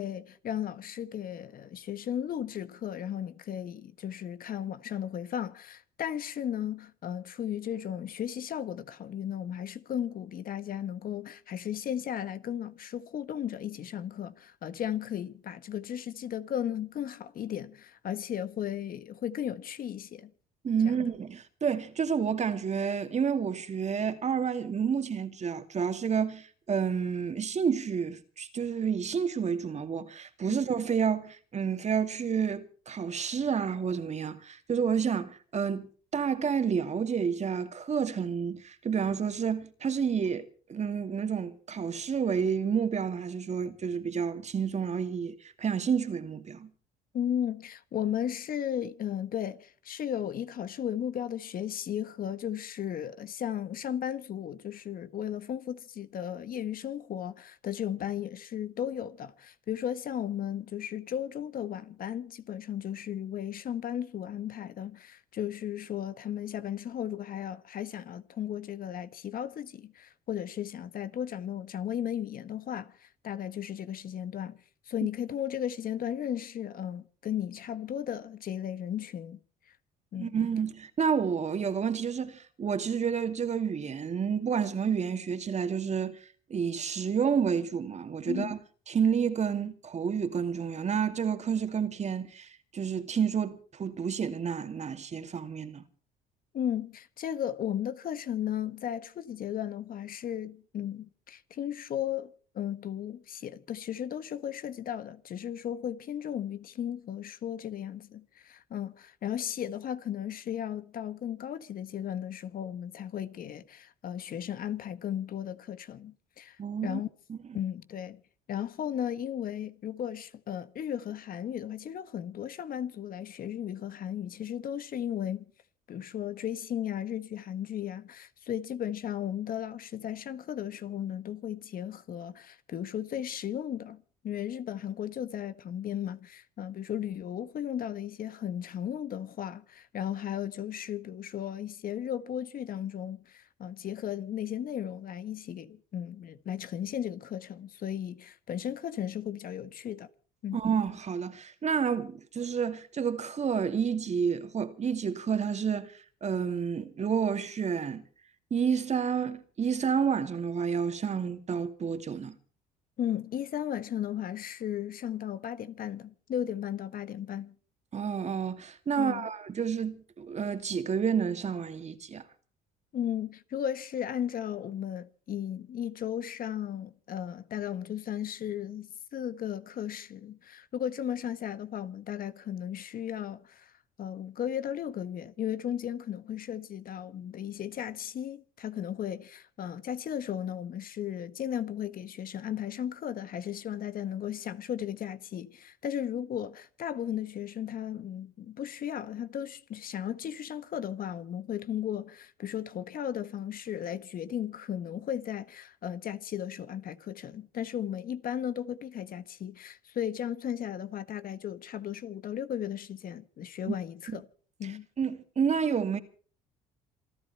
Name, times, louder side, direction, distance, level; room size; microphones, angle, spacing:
voice 1, 0.0-20.3 21.0-21.1 30.5-30.6 47.1-74.6 74.9-79.4 80.1-80.4 88.3-88.5 96.5-117.1 117.5-118.2 118.5-125.5 125.9-150.1 150.4-150.6 163.0-167.5 168.9-169.3 172.9-183.7 184.0-214.2 214.6-214.9, left 10 dB, 55° left, 1.4 m, -35 dB
voice 2, 20.6-46.7 80.1-86.2 86.5-88.6 88.9-95.8 116.6-117.0 117.3-117.4 150.5-158.0 158.5-162.4 167.9-172.2 213.7-213.8 214.1-214.2 215.0-216.0, right 7 dB, 40° right, 2.6 m, -30 dB
27.5 x 12.0 x 4.4 m
supercardioid pair, 75°, 18 cm